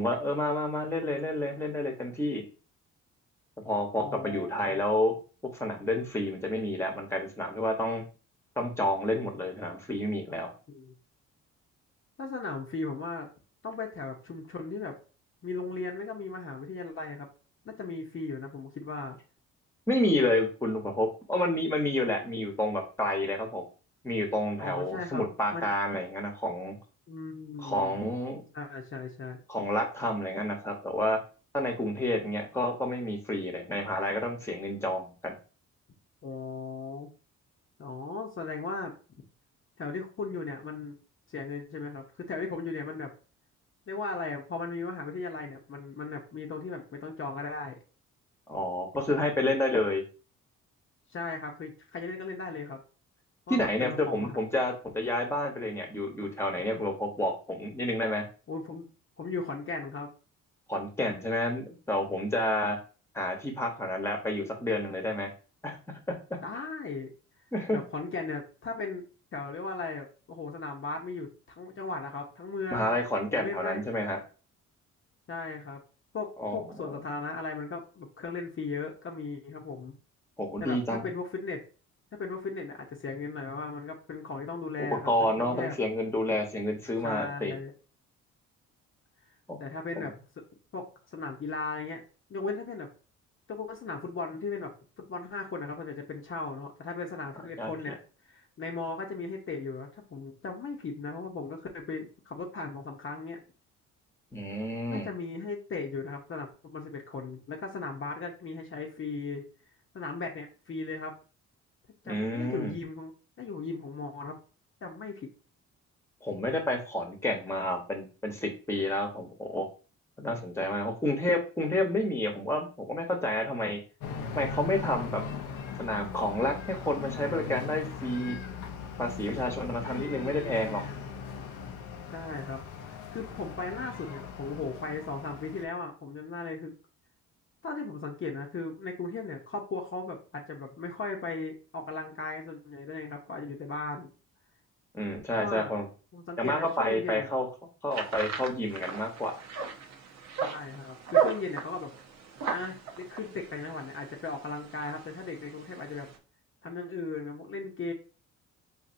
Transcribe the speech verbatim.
ว่าเออมามามาเล่นเลยเล่นเลยเล่นได้เลยเต็มที่แต่พอพอกลับมาอยู่ไทยแล้วพวกสนามเล่นฟรีมันจะไม่มีแล้วมันกลายเป็นสนามที่ว่าต้องต้องจองเล่นหมดเลยสนามฟรีไม่มีอีกแล้วถ้าสนามฟรีผมว่าต้องไปแถวชุมชนที่แบบมีโรงเรียนไม่ก็มีมหาวิทยาลัยครับน่าจะมีฟรีอยู่นะผมคิดว่าไม่มีเลยคุณลุงประพบอ๋อมันมีมันมีอยู่แหละมีอยู่ตรงแบบไกลเลยครับผมมีอยู่ตรงแถวสมุทรปราการอะไรอย่างเงี้ยนะของของอ่าใช่ใช่ของรัฐทำอะไรเงี้ยนะครับแต่ว่าถ้าในกรุงเทพเงี้ยก็ก็ไม่มีฟรีเลยในมหาลัยก็ต้องเสียเงินจองกันอ๋ออ๋อแสดงว่าแถวที่คุณอยู่เนี่ยมันเสียเงินใช่ไหมครับคือแถวที่ผมอยู่เนี่ยมันแบบเรียกว่าอะไรอ่ะพอมันมีมหาวิทยาลัยเนี่ยมันมันแบบมีตรงที่แบบไม่ต้องจองก็ได้อ๋อก็คือให้ไปเล่นได้เลยใช่ครับคือใครจะเล่นก็เล่นได้เลยครับที่ไหนเนี่ยเดี๋ยวผมผมจะผมจะย้ายบ้านไปเลยเนี่ยอยู่อยู่แถวไหนเนี่ยคุณพบบอกผมนิดนึงได้ไหมโอ้ผมผมอยู่ขอนแก่นครับขอนแก่นใช่ไหมแต่ผมจะหาที่พักแถวนั้นแล้วไปอยู่สักเดือนหนึ่งเลยได้ไหมได้แบบขอนแก่นเนี่ยถ้าเป็นแถวเรียกว่าอะไรโอ้โหสนามบาสมีอยู่ทั้งจังหวัดนะครับทั้งเมืองมหาลัยขอนแก่นแถวนั้นใช่ไหมครับใช่ครับพวกพวกส่วนสาธารณะอะไรมันก็แบบเครื่องเล่นฟรีเยอะก็มีครับผมแต่แบบถ้าเป็นพวกฟิตเนสถ้าเป็นพวกฟิตเนสอาจจะเสียเงินหน่อยเพราะว่ามันก็เป็นของที่ต้องดูแลอุปกรณ์เนาะต้องเสียเงินดูแลเสียเงินซื้อมาติดแต่ถ้าเป็นแบบพวกสนามกีฬาอย่างเงี้ยยกเว้นถ้าเป็นแบบตัวพวกสนามฟุตบอลที่เป็นแบบฟุตบอลห้าคนนะครับมันจะเป็นเช่าเนาะแต่ถ้าเป็นสนามสิบเอ็ดคนเนี่ยในมอก็จะมีให้เตะอยู่ถ้าผมจำไม่ผิดนะเพราะว่าผมก็เคยไปขับรถผ่านสองสามครั้งเนี้ยก็จะมีให้เตะอยู่นะครับสนามฟุตบอลสิบเอ็ดคนแล้วก็สนามบาสก็มีให้ใช้ฟรีสนามแบดเนี่ยฟรีเลยครับจะไม่อยู่ยิมของไม่อยู่ยิมของมอครับจำไม่ผิดผมไม่ได้ไปขอนแก่นมาเป็นเป็นสิบปีแล้วผมโอ้น่าสนใจมากเพราะกรุงเทพกรุงเทพไม่มีผมว่าผมก็ไม่เข้าใจทำไมทำไมเขาไม่ทำแบบสนามของรัฐให้คนมาใช้บริการได้ฟรีภาษีประชาชนมาทำนิดนึงไม่ได้แพงหรอกใช่ครับคือผมไปล่าสุดเนี่ยผมโหไปสองสามปีที่แล้วอ่ะผมจำได้เลยคือตอนที่ผมสังเกตนะคือในกรุงเทพเนี่ยครอบครัวเขาแบบอาจจะแบบไม่ค่อยไปออกกำลังกายส่วนใหญ่ด้วยครับก็อาจจะอยู่แต่บ้านอืมใช่ใช่ผมแต่มากก็ไปไปเข้าเข้าออกไปเข้ายิมกันมากกว่าใช่ครับคือช่วงเย็นเนี่ยเขาก็แบบอ่ะคือเด็กต่างจังหวัดเนี่ยอาจจะไปออกกำลังกายครับแต่ถ้าเด็กในกรุงเทพอาจจะแบบทำอย่างอื่นนะพวกเล่นเกม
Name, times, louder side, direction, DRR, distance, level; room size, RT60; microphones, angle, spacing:
voice 1, 0.0-2.4 3.6-5.2 5.4-8.1 8.6-10.5 19.9-23.6 24.0-26.8 27.6-28.4 29.5-31.2 31.5-35.3 48.5-50.0 53.5-58.2 60.7-62.8 63.1-65.3 65.6-66.4 67.5-67.8 72.7-74.2 76.4-76.6 76.9-77.0 80.4-81.0 84.8-87.5 89.5-89.6 97.6-97.7 104.3-105.1 112.0-112.7 116.2-119.7 120.2-123.8 124.3-125.2 125.8-128.4 129.0-130.8 144.9-145.9 146.4-147.5 147.8-149.3, left 1 dB, 10° left, 3 dB, 0.9 m, -30 dB
voice 2, 4.0-4.8 10.7-10.9 12.2-13.3 13.6-14.9 15.4-17.3 17.6-19.2 24.6-25.2 25.5-25.7 27.1-28.0 28.5-29.4 36.2-37.1 37.8-39.0 39.8-41.0 41.3-43.1 43.9-47.8 51.1-52.8 53.5-54.3 58.5-58.9 59.2-60.1 66.4-67.1 67.7-69.1 69.3-73.0 73.3-73.8 75.3-75.8 76.1-80.0 80.6-81.6 82.2-85.1 85.4-85.7 87.0-87.7 89.6-90.1 90.7-92.0 92.3-92.9 93.5-94.7 95.0-98.0 98.3-103.4 104.9-109.5 109.9-111.1 112.0-113.1 113.4-114.4 114.8-115.3 129.9-130.8 132.1-136.8 137.6-144.1 145.4-145.7 146.1-147.3 150.4-151.9 152.5-156.1 156.6-157.9, left 4 dB, 45° left, 1 dB, 0.8 m, -37 dB
sound 1, 124.0-135.7, left 6 dB, 80° left, 0.6 m, -39 dB
sound 2, 147.9-156.2, right 7 dB, 65° right, 0.7 m, -35 dB
4.1 x 2.6 x 2.6 m, 0.36 s
cardioid pair, 90°, 30 cm